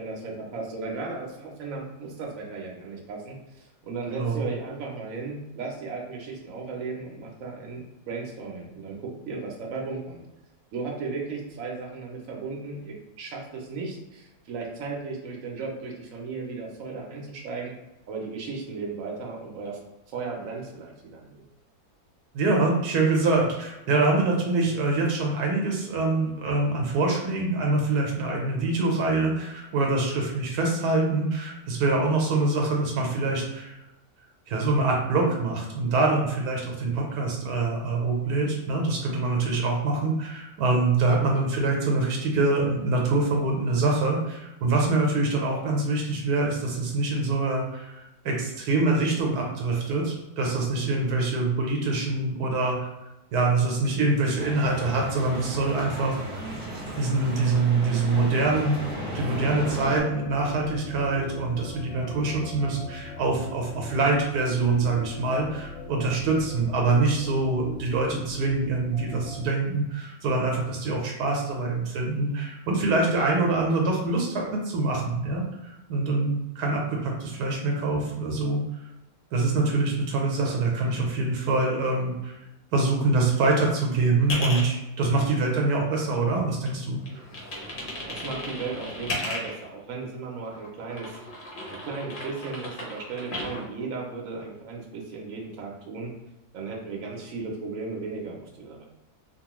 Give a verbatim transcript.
wenn das Wetter passt. Oder gerade als Pfadfinder muss das Wetter ja gar nicht passen. Und dann setzt ihr euch einfach mal hin, lasst die alten Geschichten auferleben und macht da ein Brainstorming. Und dann guckt ihr, was dabei rumkommt. So habt ihr wirklich zwei Sachen damit verbunden. Ihr schafft es nicht, vielleicht zeitlich durch den Job, durch die Familie wieder voll da einzusteigen, aber die Geschichten leben weiter und euer Feuer brennt vielleicht wieder. Ja, schön gesagt. Ja, da haben wir natürlich äh, jetzt schon einiges ähm, ähm, an Vorschlägen. Einmal vielleicht eine eigene Videoreihe oder das schriftlich festhalten. Das wäre ja auch noch so eine Sache, dass man vielleicht ja, so eine Art Blog macht und da dann vielleicht auch den Podcast äh, äh, hochlädt. Ne? Das könnte man natürlich auch machen. Ähm, da hat man dann vielleicht so eine richtige naturverbundene Sache. Und was mir natürlich dann auch ganz wichtig wäre, ist, dass es nicht in so einer extreme Richtung abdriftet, dass das nicht irgendwelche politischen oder ja, dass das nicht irgendwelche Inhalte hat, sondern es soll einfach diesen, diesen, diesen modernen, die moderne Zeit mit Nachhaltigkeit und dass wir die Natur schützen müssen, auf, auf, auf Light-Version, sage ich mal, unterstützen, aber nicht so die Leute zwingen, irgendwie was zu denken, sondern einfach, dass die auch Spaß dabei empfinden und vielleicht der eine oder andere doch Lust hat mitzumachen, ja? Und dann kein abgepacktes Fleisch mehr kaufen oder so. Das ist natürlich eine tolle Sache, da kann ich auf jeden Fall ähm, versuchen, das weiterzugeben und das macht die Welt dann ja auch besser, oder? Was denkst du? Das macht die Welt auf jeden Fall besser, auch wenn es immer nur ein kleines, ein kleines bisschen ist, aber stell dir vor, jeder würde ein kleines bisschen jeden Tag tun, dann hätten wir ganz viele Probleme weniger auf dieser Welt.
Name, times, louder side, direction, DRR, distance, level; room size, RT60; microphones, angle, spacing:
voice 1, 0.0-10.2 10.7-17.7 18.1-19.8 20.1-21.5 88.1-91.2 91.7-96.1 96.5-98.9, right 4 dB, 65° right, -1 dB, 1.0 m, -35 dB
voice 2, 22.3-33.7 34.5-52.9 53.3-56.4 57.0-58.8 59.1-78.6 79.3-82.3 82.7-87.0, right 3 dB, 80° right, 0 dB, 1.2 m, -25 dB
sound 1, 54.4-60.0, right 1 dB, 35° right, 1.1 m, -35 dB
sound 2, 58.0-69.5, left 4 dB, 70° left, 0.9 m, -41 dB
sound 3, 84.2-84.6 85.2-86.4 86.7-89.7 90.4-93.6, left 1 dB, 50° left, 0.7 m, -35 dB
2.9 x 2.2 x 3.0 m, 0.96 s
omnidirectional pair, 1.6 m